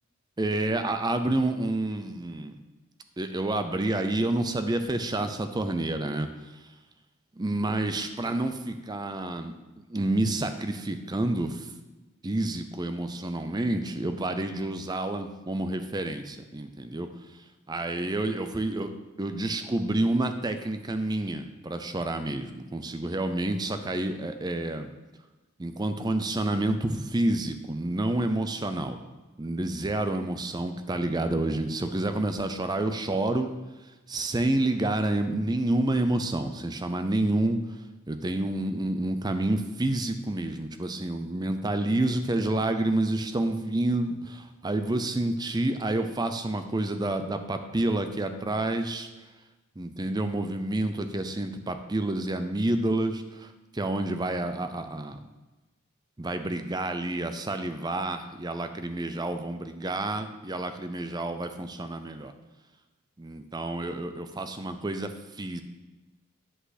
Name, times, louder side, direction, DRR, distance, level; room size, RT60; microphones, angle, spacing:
voice 1, 0.4-2.6 3.2-6.3 7.4-9.5 9.9-11.7 12.2-17.1 17.7-18.9 19.2-24.9 25.6-29.0 29.4-33.5 34.1-37.6 38.1-49.1 49.8-53.5 53.7-55.2 56.2-62.3 63.2-65.1 65.4-65.6, right 2 dB, 20° right, 8 dB, 0.5 m, -29 dB
9.9 x 5.4 x 4.1 m, 1.1 s
head